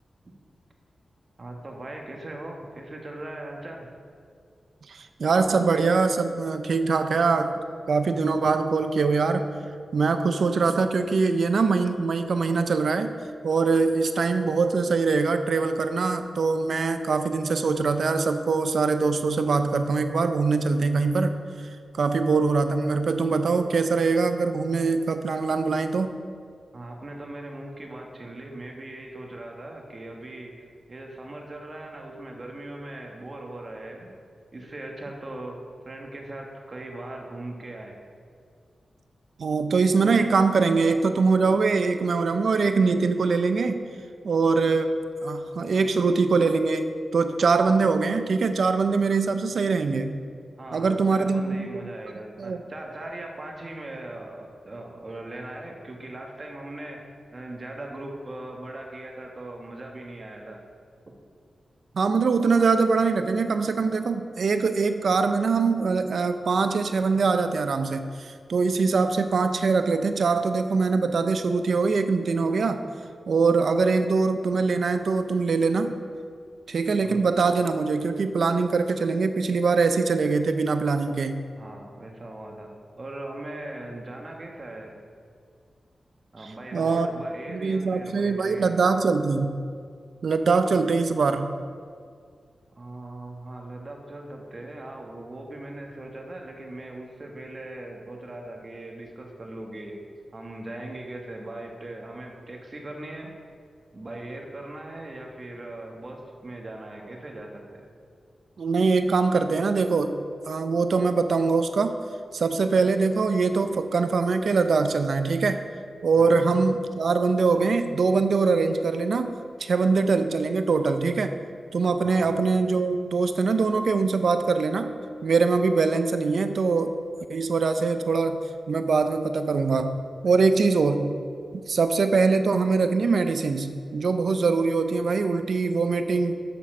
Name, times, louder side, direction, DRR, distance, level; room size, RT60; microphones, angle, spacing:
voice 1, 1.4-3.9 26.7-34.1 34.5-35.6 35.8-38.0 50.6-60.6 77.0-77.2 81.6-85.0 86.3-88.8 92.8-100.0 100.3-103.3 103.9-107.8 116.2-116.4 122.0-122.3, right 1 dB, 35° right, 1 dB, 1.2 m, -39 dB
voice 2, 4.9-7.6 7.9-9.5 9.9-13.1 13.4-21.4 21.9-26.2 39.4-43.9 44.2-44.9 45.2-50.2 50.7-51.7 52.4-52.6 62.0-72.8 73.3-76.0 76.7-81.4 86.7-87.1 87.5-89.6 90.2-91.5 108.6-110.2 110.5-112.0 112.3-115.6 116.0-119.3 119.6-121.3 121.7-124.9 125.2-126.9 127.3-128.4 128.7-130.0 130.2-131.2 131.5-136.4, right 4 dB, 65° right, 8 dB, 0.5 m, -23 dB
7.5 x 6.8 x 6.1 m, 2.2 s
wide cardioid pair, 120°, 0 cm